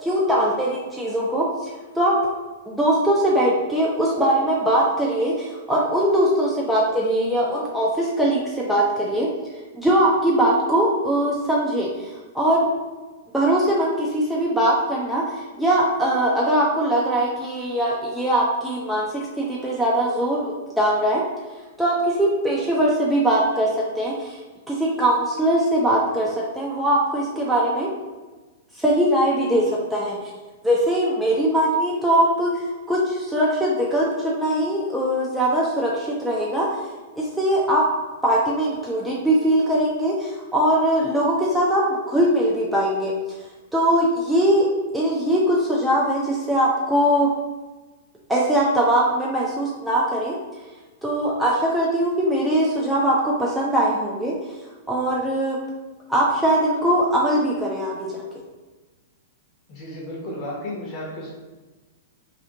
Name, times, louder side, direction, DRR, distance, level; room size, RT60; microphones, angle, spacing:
voice 1, 0.0-1.7 2.0-2.1 2.7-9.3 9.7-12.6 13.3-21.2 21.8-23.7 23.9-24.4 24.7-27.9 28.8-30.3 30.6-32.6 32.9-36.7 37.2-37.8 38.2-43.1 43.7-44.7 44.9-47.3 48.3-50.4 51.0-54.3 54.9-55.6 56.1-58.2, right 1 dB, 5° right, -5 dB, 0.4 m, -21 dB
voice 2, 59.7-61.3, left 1 dB, 35° left, -4 dB, 0.9 m, -33 dB
2.5 x 2.4 x 2.6 m, 1.2 s
figure-of-eight pair, 100°, 0 cm